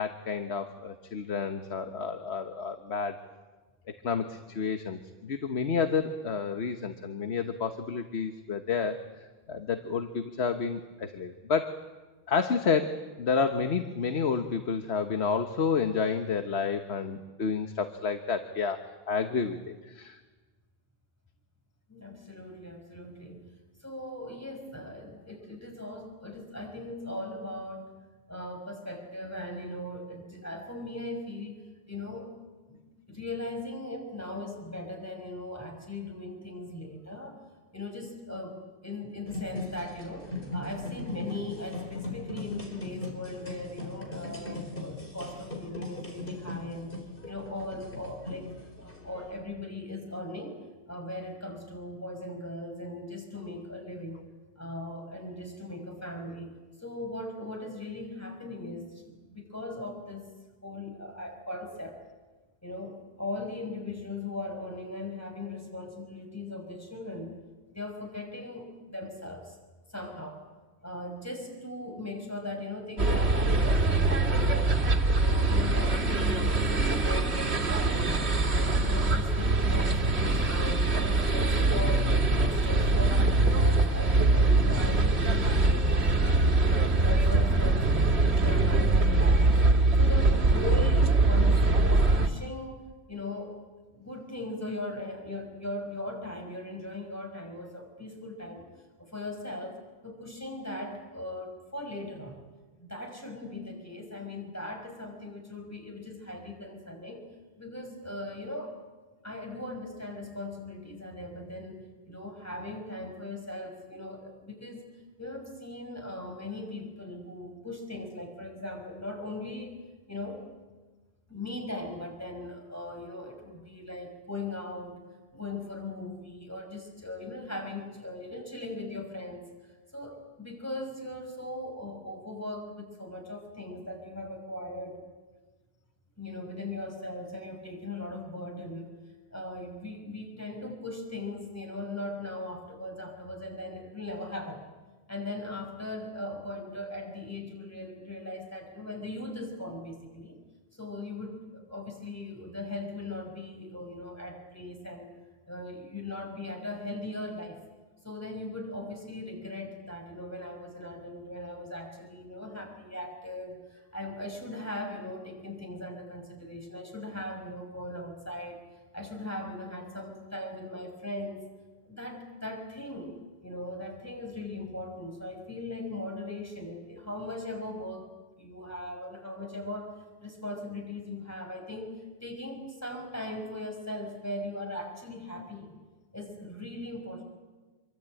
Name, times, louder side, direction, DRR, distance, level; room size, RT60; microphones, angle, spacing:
voice 1, 0.0-3.2 3.9-9.0 9.5-11.8 12.3-20.2, left 5 dB, 80° left, 7 dB, 1.5 m, -30 dB
voice 2, 21.9-23.4 23.8-27.9 28.3-31.6 31.9-32.3 32.7-32.8 33.1-37.4 37.7-46.9 47.3-48.5 48.8-50.6 50.9-54.2 54.6-56.5 56.8-60.3 60.6-62.0 62.6-67.3 67.7-69.6 69.9-70.4 70.8-74.8 75.1-78.2 78.5-82.1 82.4-89.5 90.0-92.8 93.1-93.5 93.9-98.7 99.0-102.4 102.8-107.3 107.6-108.8 109.2-114.8 115.2-119.7 120.1-120.4 121.3-125.0 125.3-129.5 129.9-135.0 136.2-138.9 139.3-144.6 145.1-150.4 150.7-155.1 155.5-157.6 158.0-168.6 168.9-171.4 171.8-173.2 173.4-178.1 178.4-179.9 180.2-181.9 182.2-185.7 186.1-187.2, left 2 dB, 15° left, 2 dB, 5.9 m, -39 dB
sound 1, 39.3-49.4, left 2 dB, 55° left, 4.9 m, -39 dB
sound 2, 73.0-92.3, right 2 dB, 80° right, 2.1 m, -23 dB
27.5 x 23.5 x 9.0 m, 1.3 s
omnidirectional pair, 1.1 m